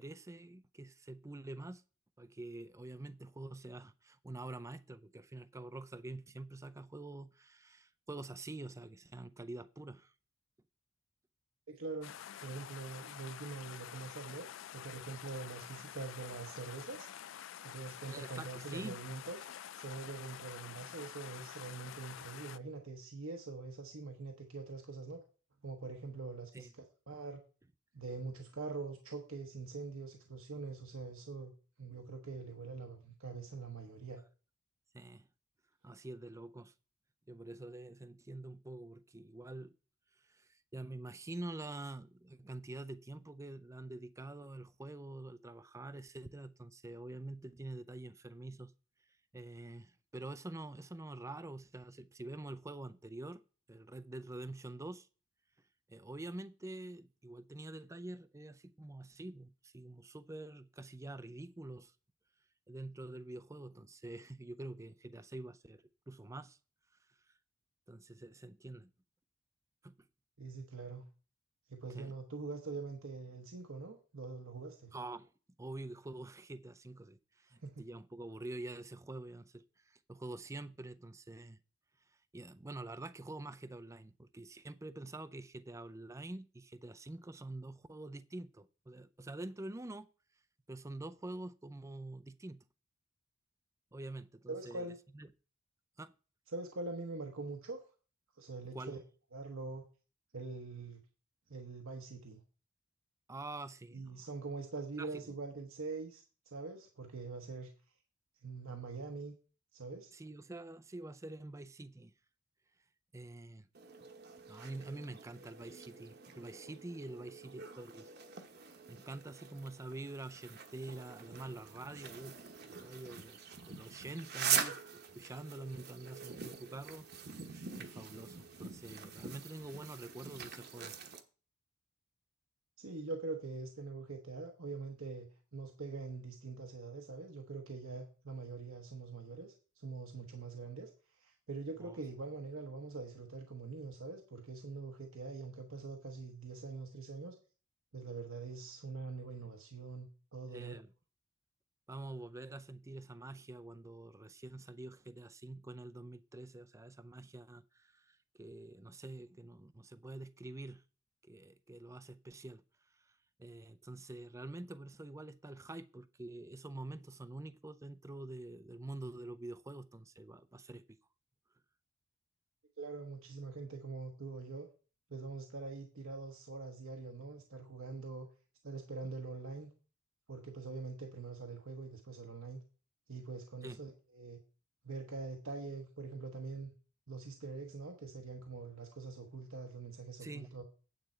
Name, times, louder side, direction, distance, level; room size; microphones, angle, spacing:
voice 1, 0.0-1.8 2.2-10.1 18.0-19.0 26.5-26.7 34.9-35.3 35.8-36.7 37.3-39.7 40.2-48.7 49.3-53.4 53.7-55.1 55.9-61.9 62.7-66.6 67.3-67.4 67.9-68.9 69.8-70.0 71.9-72.1 74.9-75.3 75.6-81.6 82.1-90.1 90.7-92.6 93.9-94.9 95.1-95.3 96.0-96.1 98.7-99.0 103.3-104.3 105.0-105.3 110.1-112.1 113.1-113.7 114.5-118.1 118.9-123.4 123.7-131.0 141.8-142.0 150.5-150.9 151.9-160.8 161.2-162.6 162.9-170.8 183.6-183.8 190.2-190.6, right 2 dB, 15° right, 0.4 m, -47 dB
voice 2, 11.7-12.1 12.4-14.5 14.7-17.1 17.6-19.5 19.8-25.2 25.6-27.4 27.9-31.5 31.8-34.2 70.4-71.0 71.7-74.9 77.6-77.8 94.5-95.0 96.5-97.8 98.4-99.0 99.3-99.8 100.3-101.0 101.5-102.4 103.9-107.7 108.4-109.3 109.7-110.1 132.8-135.3 135.5-147.3 147.9-150.8 172.8-174.7 175.1-178.3 178.6-179.7 180.3-182.6 183.1-184.4 184.8-186.7 187.1-190.6, right 4 dB, 75° right, 1.1 m, -44 dB
sound 1, 12.0-22.6, left 10 dB, 60° left, 0.3 m, -48 dB
sound 2, 113.7-131.2, right 7 dB, 50° right, 1.0 m, -43 dB
9.0 x 7.8 x 4.4 m
head